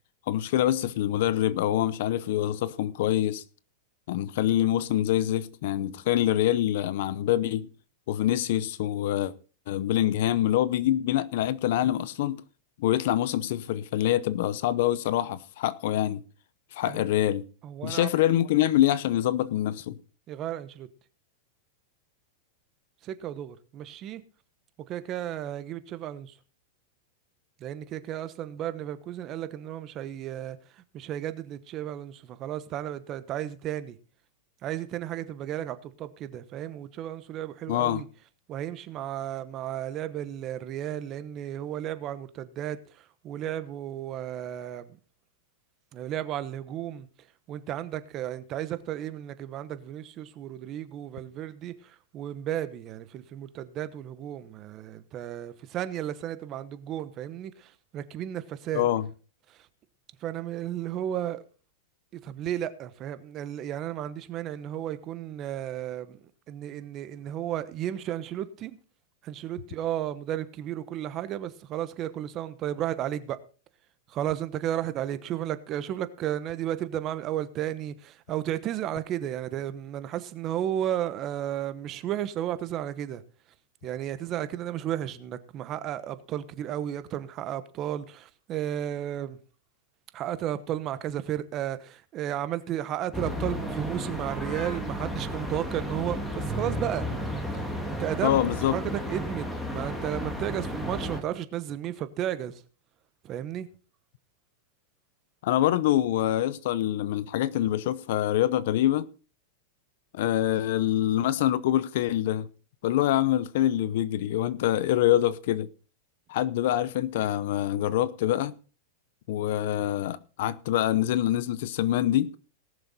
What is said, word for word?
هو المشكلة بس في المدرب، أو هو مش عارف يوظفهم كويس. يعني مخلي الموسم زي الزفت. يعني تخيل الريال مع مبابي وفينيسيوس وبيلينجهام، اللي هو بيجيب بينقي لعيبة العالم أصلا، ويطلع موسم صفري. فاللي هي تبقى صعبة أوي صراحة في حقه، يعني في حق الريال. هو أنت انا شايف الريال ممكن يعمل إيه عشان يظبط من نفسه؟ يغير انشيلوتي سكه ودغري مشيه، وكده كده هيجيب تشافي الونسو. لان كده كده اصلا بايرن ليفركوزن قال لك ان هو مش هي مش هيجدد لتشافي الونسو، فخلاص تعالى انت أنت عايز إيه تاني؟ عايز إيه تاني حاجه تبقى جايلك على التوب توب كده، فاهم؟ وتشافي الونسو لعبه حلو قوي، اه. وهيمشي مع مع لعب ال- الريال، لان هو لعبه على المرتدات، ولعبه آه، لعبوا على الهجوم. وانت عندك، انت عايز اكتر ايه من انك يبقى عندك فينيسيوس ورودريجو وفالفيردي ومبابي، يعني في في المرتدات والهجوم، آه، انت في ثانيه الا ثانيه تبقى عند الجون، فاهمني؟ مركبين نفسات. اه. فانا من اللي هو طب ليه لا، فاهم؟ ال- يعني انا ما عنديش مانع ان هو يكون آه، ان ان ان هو يمشي انشيلوتي. انشيلوتي اه مدرب كبير وكل حاجه، بس خلاص كده كل سنه وانت طيب، راحت عليك بقى. خلاص انت كده راحت عليك، شوف لك شوف لك نادي بقى تبدا معاه من الاول تاني، او تعتزل على كده. يعني ده- انا حاسس ان هو آه، مش وحش لو هو اعتزل على كده. يعني يعتزل على كده ده مش وحش، انك محقق ابطال كتير قوي، اكتر من حقق ابطال. آه، حققت الابطال مع كذا فرقه. آه، عملت حققت الابطال في موسم مع الريال ما حدش كان متوقع ان هو، بس خلاص بقى انت اه ادمت بالظبط. حركتك ادمت. ما انت لما بتعجز في الماتش ما بتعرفش تنزل مين فبتعجز، فاهمني؟ أنا برضو آه، يا اسطى، ال- من الحاجات اللي بشوفها رياضة غريبة، آه، ال- مثلا ركوب الخيل ده. بقول له يا عم، الخيل اللي بيجري، هو انت ايه الرياضة في كده؟ حد بقى عارف انت؟ ما جربت بقى وقعدت بقى، نزلنا نزلة السمان دي،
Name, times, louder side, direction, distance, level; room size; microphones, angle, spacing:
voice 1, 0.3-3.4 4.1-7.7 8.1-9.3 9.7-12.4 12.8-16.2 16.7-17.5 17.8-20.0 37.7-38.0 58.7-59.1 98.2-98.8 105.4-109.1 110.1-112.5 112.8-115.7 116.3-118.5 119.3-122.3, left 13 dB, 65° left, 0.7 m, -25 dB
voice 2, 17.6-18.1 20.3-20.9 23.0-24.2 24.9-26.4 27.6-34.0 34.6-38.0 38.5-45.0 45.9-47.1 47.5-58.9 59.5-59.7 60.2-61.4 62.1-68.8 69.2-73.4 74.1-83.2 83.8-89.4 90.1-97.1 97.6-97.7 98.0-102.6 103.2-103.7, right 11 dB, 35° right, 1.0 m, -33 dB
sound 1, 93.1-101.2, equal, 5° left, 2.1 m, -33 dB
18.5 x 6.8 x 4.2 m
supercardioid pair, 145°, 0 cm